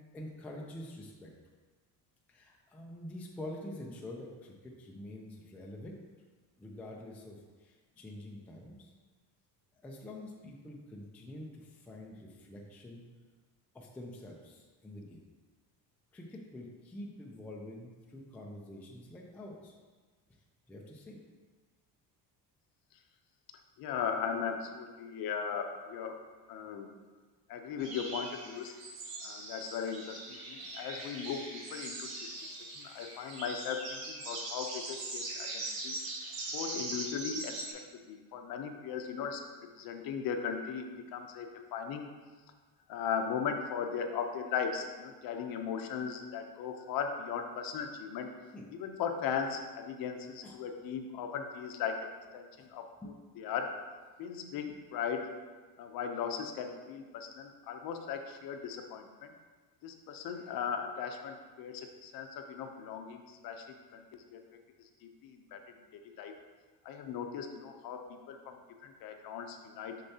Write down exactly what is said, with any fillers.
encourages respect. Um, these qualities ensure that cricket remains relevant regardless of changing times. As long as people continue to find reflection of themselves in the game, cricket will keep evolving through conversations like ours. You have to say. Yeah, I'm absolutely uh, your, um, agree with your point of views. Uh, that's very interesting thing. As we move deeper into this discussion, I find myself thinking about how cricket shapes identity both individually and collectively. For many players, you know, representing their country becomes a defining uh, moment for their of their lives, you know, carrying emotions that go far beyond personal achievement. Even for fans, allegiances to a team often feels like an extension of who they are. Wins bring pride, uh, while losses can feel personal, almost like sheer disappointment. This personal uh, attachment creates a sense of you know belonging, especially in countries where cricket is deeply embedded in daily life. I have noticed you know how people from different backgrounds unite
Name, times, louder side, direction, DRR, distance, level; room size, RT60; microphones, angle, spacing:
voice 1, 0.1-1.3 2.3-6.0 6.6-8.9 9.8-13.0 13.7-15.2 16.1-19.7 20.7-21.2 48.5-48.7 50.4-50.5 52.6-52.7 53.0-53.1 60.4-60.6, left 1 dB, 5° left, -1 dB, 0.3 m, -46 dB
voice 2, 23.8-26.2 26.5-26.9 27.5-28.7 29.2-36.0 36.5-39.4 39.8-40.9 41.1-42.1 42.9-48.3 48.7-52.9 53.4-53.8 54.2-55.4 55.8-59.3 59.8-64.4 65.0-65.6 65.9-66.3 66.8-70.0, left 7 dB, 60° left, 5 dB, 0.7 m, -38 dB
sound 1, 27.8-37.7, right 2 dB, 75° right, 1.8 m, -41 dB
6.6 x 5.7 x 2.8 m, 1.4 s
cardioid pair, 165°, 41 cm